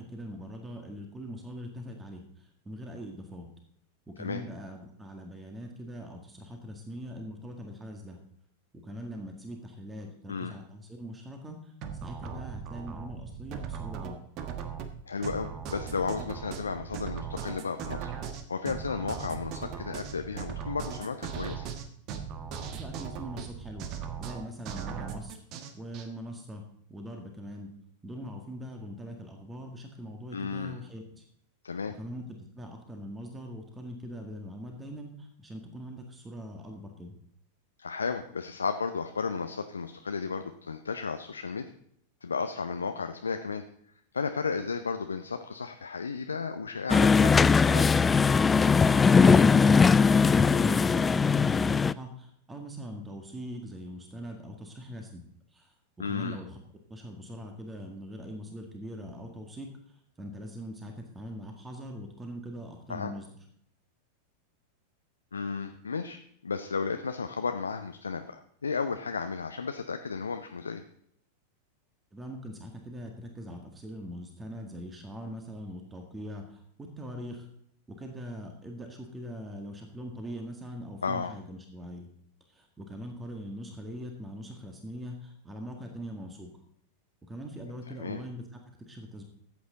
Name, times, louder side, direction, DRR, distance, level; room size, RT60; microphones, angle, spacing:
voice 1, 0.0-3.5 4.1-8.2 8.7-14.2 22.7-23.9 24.2-25.4 25.7-26.6 26.9-27.7 28.0-31.3 31.9-37.2 49.2-55.2 55.5-55.8 56.0-56.6 56.9-63.3 72.1-77.5 78.0-82.1 82.5-86.5 87.3-89.2, equal, 15° right, 3 dB, 1.9 m, -42 dB
sound 1, 11.8-26.1, right 7 dB, 40° right, 1.3 m, -38 dB
voice 2, 15.1-18.1 18.5-21.7 30.3-30.8 31.6-31.9 37.8-41.7 42.2-43.6 44.1-47.9 56.0-56.4 62.9-63.1 65.3-70.8 81.0-81.3 88.0-88.2, left 5 dB, 75° left, 7 dB, 0.6 m, -33 dB
sound 2, 46.9-51.9, left 5 dB, 15° left, 0.3 m, -20 dB
14.5 x 8.4 x 3.9 m, 0.69 s
figure-of-eight pair, 90°, 0 cm